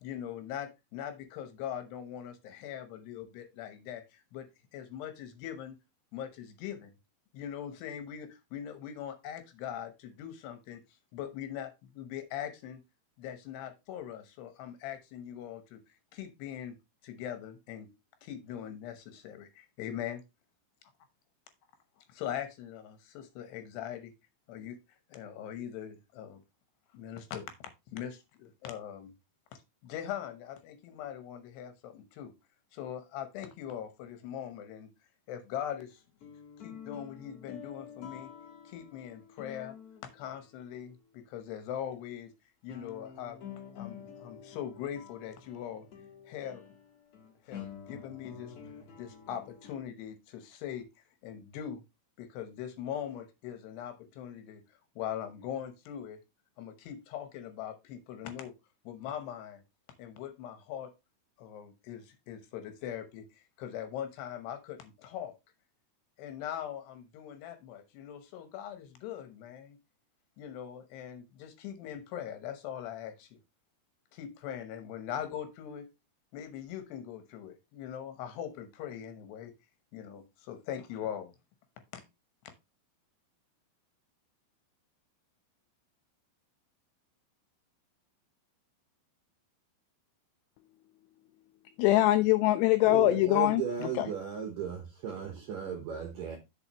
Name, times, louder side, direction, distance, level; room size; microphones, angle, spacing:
voice 1, 0.0-4.5 4.7-5.8 6.1-6.9 7.3-10.8 11.1-12.8 13.2-15.8 16.1-16.7 17.0-17.9 18.2-20.2 22.1-24.1 24.5-24.8 25.1-26.4 26.9-29.1 29.8-32.3 32.7-34.9 35.3-36.0 36.6-38.3 38.7-39.8 40.1-42.3 42.6-43.4 43.8-45.9 46.3-46.6 47.4-48.6 49.0-50.9 51.2-51.8 52.2-54.6 55.0-56.2 56.6-58.5 58.9-59.6 60.0-60.9 61.4-65.3 66.2-69.8 70.4-73.4 74.1-75.9 76.3-79.5 79.9-81.3 81.9-82.0, left 10 dB, 75° left, 2.8 m, -41 dB
sound 1, 35.9-41.2 41.8-41.9 42.7-49.7, left 8 dB, 55° left, 1.7 m, -49 dB
voice 2, 91.8-94.1, left 16 dB, 90° left, 2.4 m, -24 dB
voice 3, 92.9-96.4, right 7 dB, 75° right, 2.0 m, -36 dB
8.5 x 6.6 x 3.0 m
omnidirectional pair, 5.4 m